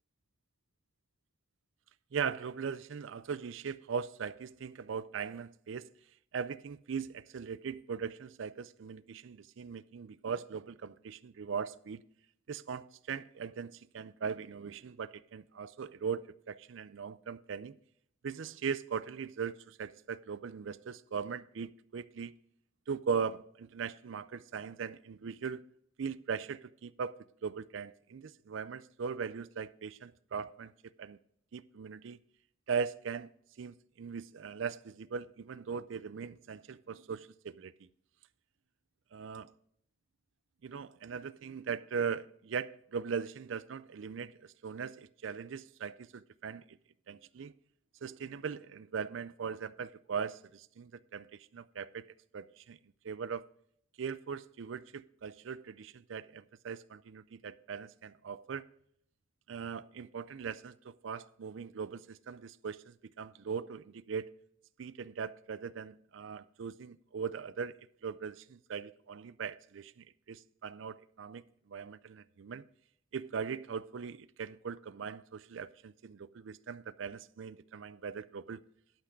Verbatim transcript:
Yeah, globalization also reshape how societies think about time and space. Everything feels accelerated, production cycles, communication, decision making because global competition rewards speed. This constant urgency can drive innovation, but it can also erode reflection and long-term planning. Business chase quarterly results to satisfy global investors. Government read quickly to go international market signs, and individual feel pressure to keep up with global trends. In this environment, slower values like patience, craftsmanship, and deep community ties can seem invis- uh, less visible, even though they remain essential for social stability. Uh, you know, another thing that uh, yet globalization does not eliminate slowness, it challenges societies to defend it intentionally. Sustainable development, for example, requires resisting the temptation of rapid exploitation in favor of careful stewardship, cultural traditions that emphasize continuity that balance can offer uh, important lessons to fast-moving global system. These questions become low to integrate speed and depth rather than uh, choosing over the other. If globalization is guided only by acceleration, it risks burnout, economic, environmental, and human. If guided thoughtfully, it can could combine social efficiency and local wisdom. The balance may determine whether global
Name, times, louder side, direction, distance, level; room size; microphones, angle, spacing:
voice 1, 2.1-5.9 6.3-12.0 12.5-16.2 16.5-17.7 18.2-22.3 22.9-25.6 26.0-30.7 31.0-31.2 31.5-32.2 32.7-33.3 33.6-37.9 39.1-39.5 40.6-46.6 47.1-47.5 48.0-52.1 52.3-52.8 53.0-53.4 54.0-58.6 59.5-64.3 64.8-67.7 68.0-72.6 73.1-78.6, right 6 dB, 65° right, 0.4 m, -39 dB
11.5 x 5.8 x 5.2 m
head